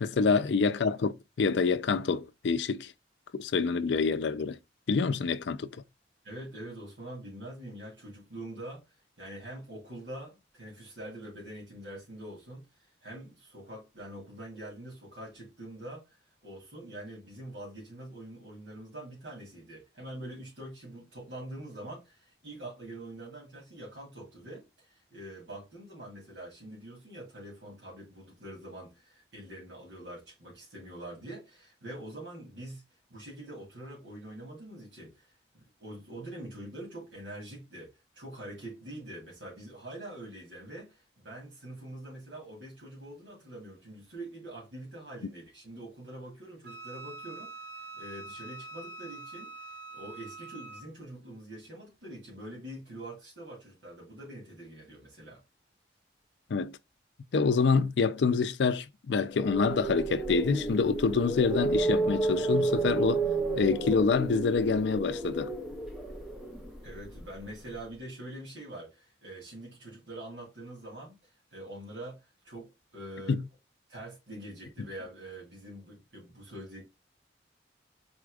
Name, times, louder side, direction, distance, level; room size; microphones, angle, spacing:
voice 1, 0.0-2.9 3.3-4.6 4.9-5.7 56.5-56.8 57.3-63.3 63.6-65.5 73.3-73.4, left 4 dB, 80° left, 0.4 m, -27 dB
voice 2, 6.2-8.8 9.2-12.7 13.0-16.2 16.4-32.8 33.1-47.5 47.9-55.4 66.8-71.2 71.5-73.4 73.9-76.8, right 1 dB, 90° right, 2.3 m, -44 dB
Wind instrument woodwind instrument, 46.6-50.9, right 3 dB, 60° right, 1.0 m, -45 dB
strange wind, 59.3-67.4, right 2 dB, 5° right, 0.7 m, -31 dB
4.3 x 2.4 x 4.7 m
head